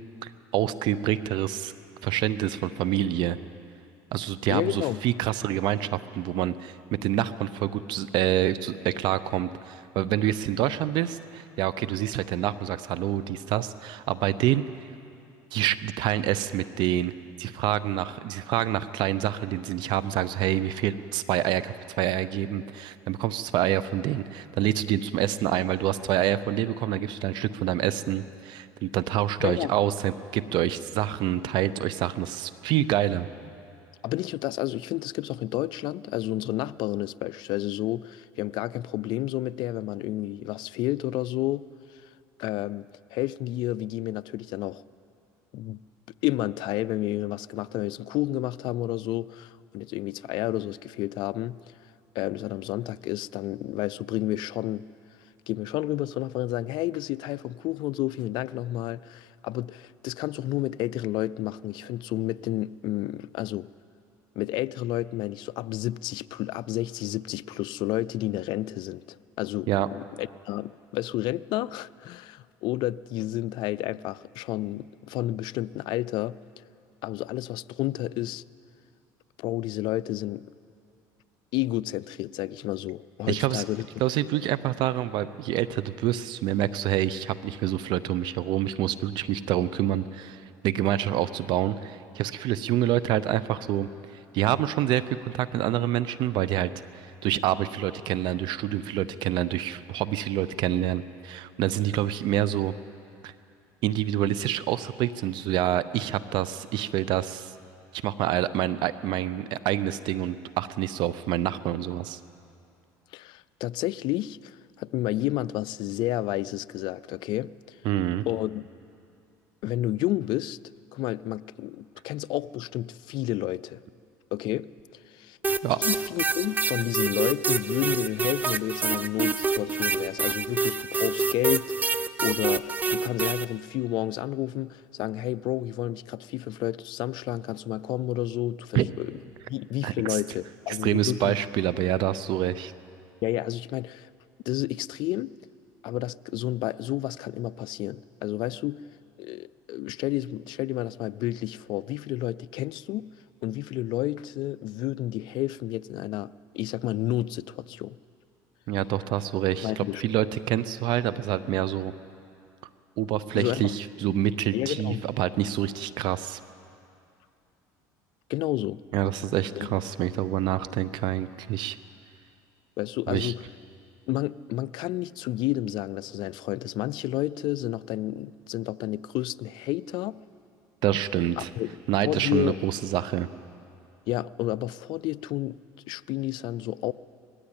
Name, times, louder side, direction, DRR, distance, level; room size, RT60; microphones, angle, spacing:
voice 1, 0.2-1.7 2.0-3.4 4.1-6.8 7.0-14.6 15.5-17.1 17.4-33.3 69.7-69.9 83.3-83.6 84.0-93.9 94.3-102.7 103.2-103.3 103.8-107.5 107.9-112.2 117.8-118.2 125.6-125.8 138.7-138.9 139.8-140.2 140.7-142.7 158.7-161.9 163.0-166.4 168.9-171.8 173.1-173.3 180.8-181.5 181.9-183.3, right 12 dB, 65° right, 16 dB, 0.7 m, -27 dB
voice 2, 4.5-5.0 29.4-29.7 34.0-42.1 42.4-42.9 43.1-44.8 45.5-45.8 46.2-51.6 52.2-54.9 55.5-63.7 64.4-76.4 77.0-78.4 79.4-80.5 81.5-83.9 113.1-117.8 118.3-118.7 119.6-120.6 120.9-123.8 124.3-124.7 125.1-125.4 125.8-139.1 139.5-141.4 143.2-144.1 144.5-145.3 145.8-148.8 149.2-153.1 153.4-158.0 159.6-160.0 163.3-163.7 164.5-165.0 168.3-168.8 169.6-169.7 172.8-173.4 174.1-180.2 181.4-181.7 182.1-182.6 184.1-185.6 185.9-186.9, left 15 dB, 65° left, 17 dB, 0.4 m, -30 dB
sound 1, 125.4-133.5, right 4 dB, 20° right, 0.6 m, -26 dB
19.5 x 15.0 x 8.8 m, 2.6 s
supercardioid pair, 100°, 8 cm